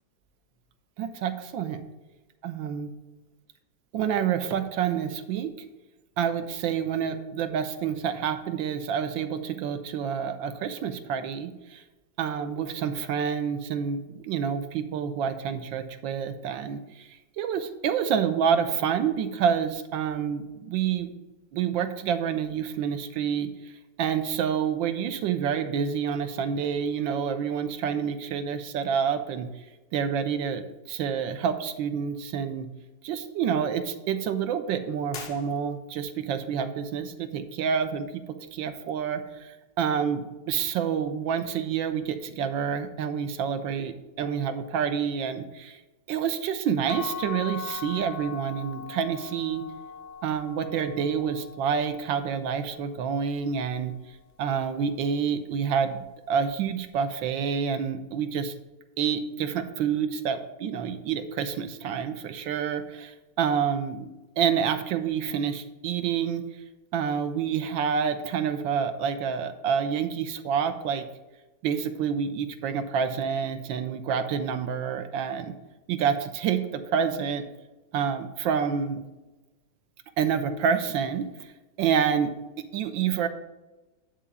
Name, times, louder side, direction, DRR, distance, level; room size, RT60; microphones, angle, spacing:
voice 1, 1.0-1.8 2.4-2.9 3.9-5.5 6.2-11.8 12.2-21.1 21.5-23.7 24.0-29.5 29.9-32.7 33.0-45.8 46.1-49.6 50.2-53.9 54.4-58.5 59.0-64.1 64.4-66.5 66.9-71.1 71.6-75.6 75.9-77.4 77.9-79.0 80.2-81.5 81.8-82.3 82.7-83.3, right 7 dB, 85° right, 8 dB, 1.5 m, -28 dB
sound 1, 35.1-36.1, left 5 dB, 70° left, 0.5 m, -43 dB
sound 2, 46.9-52.7, left 7 dB, 85° left, 1.4 m, -40 dB
9.8 x 3.7 x 6.8 m, 1.1 s
omnidirectional pair, 2.1 m